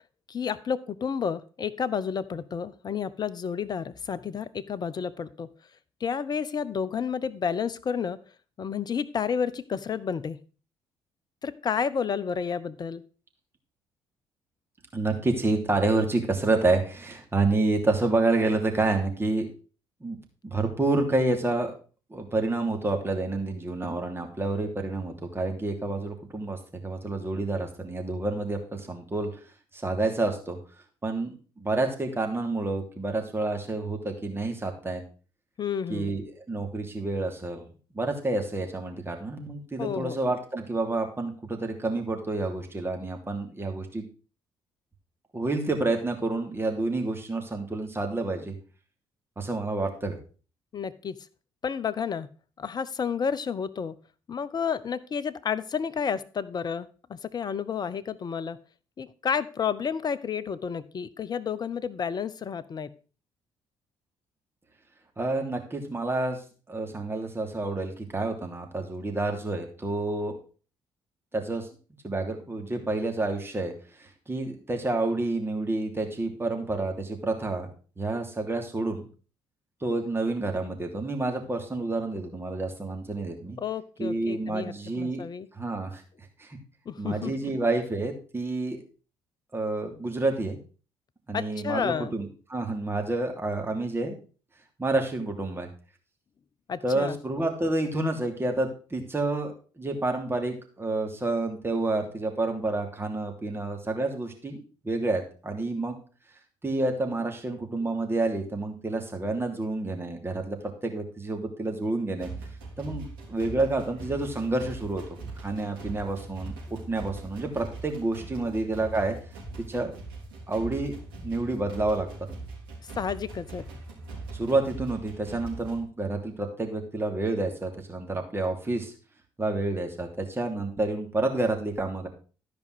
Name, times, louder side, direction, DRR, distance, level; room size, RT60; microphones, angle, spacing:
voice 1, 0.3-5.5 6.0-8.2 8.6-10.4 11.4-13.0 35.6-36.1 39.8-40.2 50.7-51.1 51.6-52.3 52.6-54.0 54.3-58.6 59.0-62.9 83.6-85.5 86.9-87.3 91.3-92.1 96.7-97.2 123.0-123.7, left 7 dB, 35° left, 17 dB, 0.8 m, -31 dB
voice 2, 14.9-19.5 20.0-20.2 20.4-21.7 22.1-29.3 29.7-30.6 31.0-35.0 35.9-37.7 37.9-44.0 45.3-48.5 49.4-50.2 65.2-66.4 66.7-70.4 71.3-71.7 72.0-73.7 74.0-77.7 78.0-79.0 79.8-83.6 84.0-85.2 85.5-86.0 86.4-86.6 87.0-88.8 89.5-90.6 91.3-94.2 94.8-95.7 96.8-105.9 106.6-110.6 110.8-112.3 112.8-115.0 115.4-119.2 119.7-119.9 120.5-120.9 121.2-122.1 124.3-128.9 129.4-132.1, right 2 dB, 20° right, 3 dB, 3.0 m, -29 dB
sound 1, 112.2-125.8, right 3 dB, 75° right, 3.7 m, -41 dB
13.5 x 5.3 x 6.2 m, 0.38 s
figure-of-eight pair, 45°, 12 cm